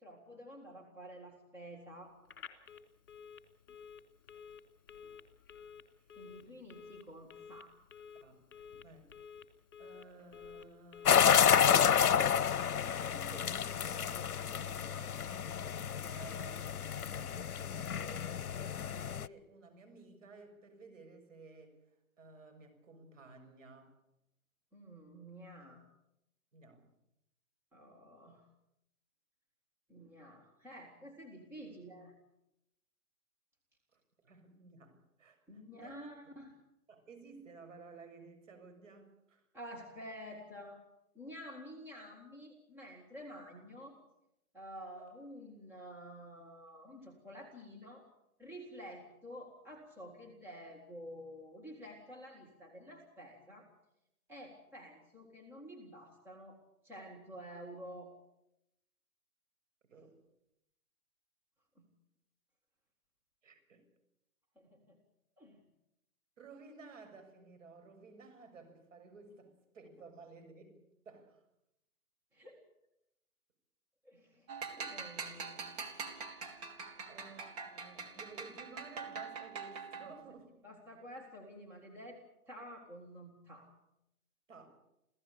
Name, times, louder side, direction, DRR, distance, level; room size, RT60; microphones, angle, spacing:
voice 1, 0.0-2.1 6.2-7.8 24.7-25.8 27.7-28.5 29.9-32.1 35.5-36.5 39.5-40.8 41.1-44.0 44.5-48.0 48.4-53.7 54.3-56.6 56.8-58.1 61.8-61.9 64.6-65.0 65.4-65.6 72.3-72.6 74.0-74.5 74.9-75.6 76.9-77.0 80.0-80.2 80.6-82.2 82.5-83.7, equal, 5° right, -1 dB, 2.0 m, -50 dB
Telephone, 2.2-12.1, left 6 dB, 55° left, 3.3 m, -51 dB
voice 2, 9.8-11.8 12.3-21.8 22.2-24.0 26.5-26.9 33.9-36.1 36.9-39.5 45.0-45.1 59.9-60.2 63.4-63.9 66.4-71.4 74.8-74.9 77.1-80.5 84.5-84.7, right 4 dB, 55° right, 7 dB, 6.9 m, -55 dB
sound 1, 11.1-19.3, left 8 dB, 90° left, 0.8 m, -30 dB
sound 2, 74.5-80.3, right 5 dB, 25° right, 2.6 m, -44 dB
28.5 x 16.0 x 8.6 m, 0.85 s
hypercardioid pair, 160°, 44 cm